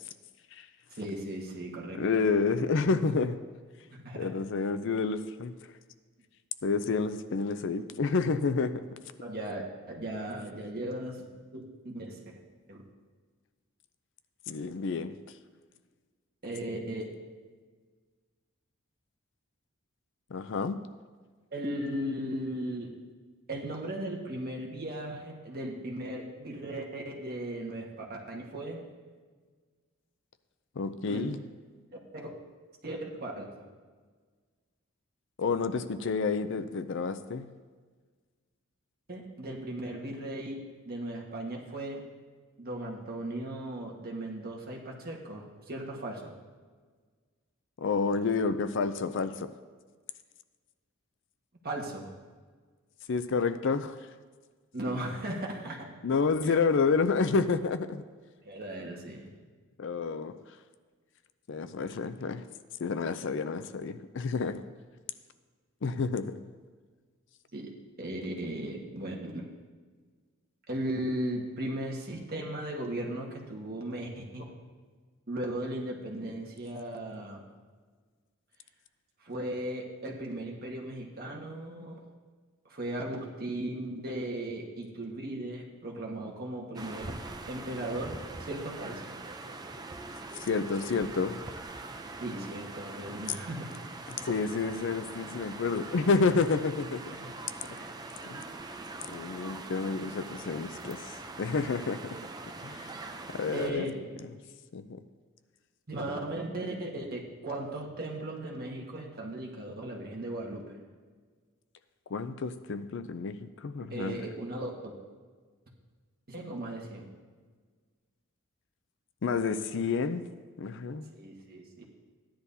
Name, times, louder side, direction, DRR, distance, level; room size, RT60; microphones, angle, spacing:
voice 1, 0.9-2.2 4.0-4.3 7.8-7.9 9.2-11.3 11.5-12.2 12.7-12.8 16.4-17.1 21.5-23.1 23.5-28.8 31.0-31.3 32.1-32.3 32.8-33.5 39.1-42.0 42.6-46.3 51.6-52.1 54.7-55.9 56.5-56.6 58.4-59.3 67.5-67.7 68.0-69.4 70.7-74.5 75.3-77.4 79.2-82.0 82.7-87.1 87.5-89.0 92.2-93.7 97.1-97.4 97.7-97.9 103.5-104.3 105.9-110.7 113.8-114.7 116.3-117.1 121.2-121.8, right 1 dB, 45° right, -1 dB, 1.5 m, -37 dB
voice 2, 1.9-3.4 4.2-5.5 6.6-8.9 14.5-15.1 20.3-20.8 30.8-31.4 35.4-37.5 47.8-49.5 53.1-54.0 56.0-58.0 59.8-60.3 61.5-62.4 62.8-64.6 65.8-66.4 90.4-91.4 94.1-97.0 98.2-98.4 99.1-101.1 101.4-102.2 102.6-102.9 103.3-103.8 104.7-104.8 112.1-114.2 119.2-120.2 120.6-121.1, left 4 dB, 60° left, 11 dB, 0.5 m, -29 dB
sound 1, 86.7-103.7, right 3 dB, 20° right, 0.5 m, -43 dB
15.0 x 10.5 x 2.7 m, 1.5 s
head